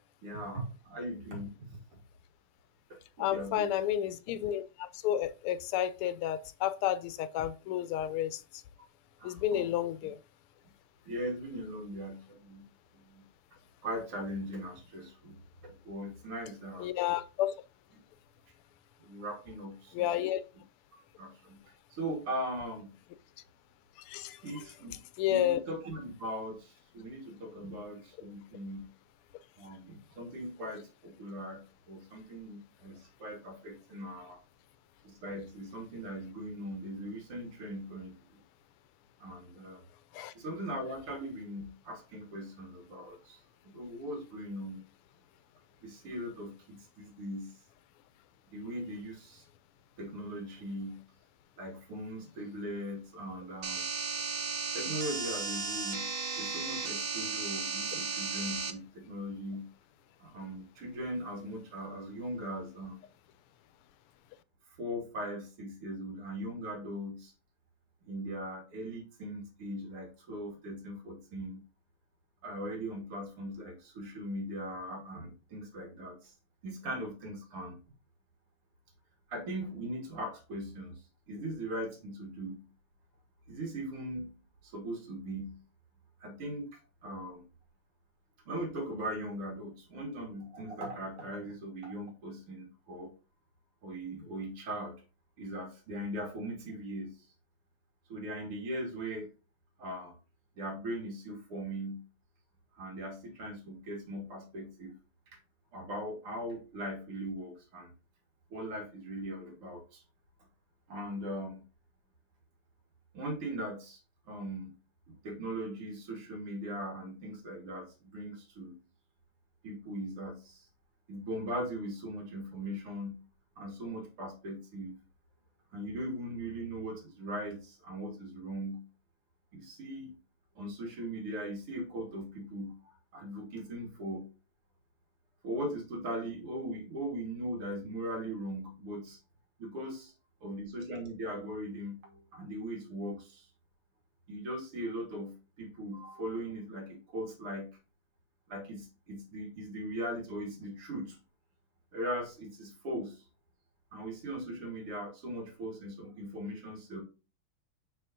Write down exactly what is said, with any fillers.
Yeah, how you doing? I'm Yeah, fine. I mean, it's evening. I'm so e- excited that after this, I can close and rest. It's been a long day. yeah, it's been a long day actually. Quite challenging and stressful. But it's nice that Yeah, because we're wrapping up we are soon. here. Actually. So um if we'll Yeah, be talking about we need to talk about something um something quite popular or something that is quite affecting our society, something that is going on. There's a recent trend currently and uh, it's something I've actually been asking questions about. So what's going on? We see a lot of kids these days, the way they use technology like phones, tablets, and um, technology as a whole. There's so much exposure of little children to technology. Um, children as much as, as young as um, four, five, six years old, and young adults in their early teens age, like twelve, thirteen, fourteen, are already on platforms like social media and things like that. These kind of things can, I think we need to ask questions. Is this the right thing to do? Is this even supposed to be? I think um, when we talk about young adults, one of the things that characterizes of a young person or or a, or a child is that they are in their formative years. So they are in the years where uh, their brain is still forming and they are still trying to get more perspective about how life really works and what life is really all about. And um, one thing that um, technology, social media, and things like that brings to people is that it bombards you with so much information and so much perspective, and you don't even really know what is right and what is wrong. You see on social media, you see a cult of people advocating for for what is totally what we what we know that is morally wrong, but because of the social media algorithm and the way it works, you just see a lot of people following it like a cult, like like it's it's the it's the reality or it's the truth, whereas it is false. And we see on social media so much false in some information. So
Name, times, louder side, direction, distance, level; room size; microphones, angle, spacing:
voice 1, 0.2-1.8 2.9-3.7 9.2-9.7 11.1-12.7 12.9-13.2 13.8-15.4 15.6-16.9 19.0-20.3 21.2-21.6 21.9-22.9 24.4-25.0 25.3-28.9 29.6-34.4 35.0-38.2 39.2-39.8 40.3-44.8 45.8-47.5 48.5-49.5 50.0-51.0 51.6-53.9 54.7-56.1 56.4-59.7 60.2-63.0 64.8-67.3 68.1-71.6 72.4-76.3 76.6-77.8 79.3-82.6 83.5-84.3 84.6-85.6 86.2-86.7 87.0-87.5 88.5-93.1 93.8-95.0 95.4-97.1 98.1-99.3 99.8-100.1 100.6-102.0 102.8-104.9 105.7-107.9 108.5-110.0 110.9-111.6 113.1-114.0 114.3-114.7 115.1-118.8 119.6-120.7 121.1-123.2 123.6-124.9 125.7-128.8 129.5-130.2 130.6-132.8 133.1-134.3 135.4-139.2 139.6-140.1 140.4-143.5 144.3-147.7 148.5-151.2 151.9-153.2 153.9-157.0, equal, 80° right, 2.8 m, -39 dB
voice 2, 3.2-8.4 9.2-10.2 16.8-17.5 19.9-20.4 24.1-24.4 25.2-25.6 40.2-40.3, left 11 dB, 85° left, 1.5 m, -31 dB
sound 1, 53.6-58.7, right 5 dB, 65° right, 0.5 m, -35 dB
7.8 x 6.2 x 2.6 m
omnidirectional pair, 2.4 m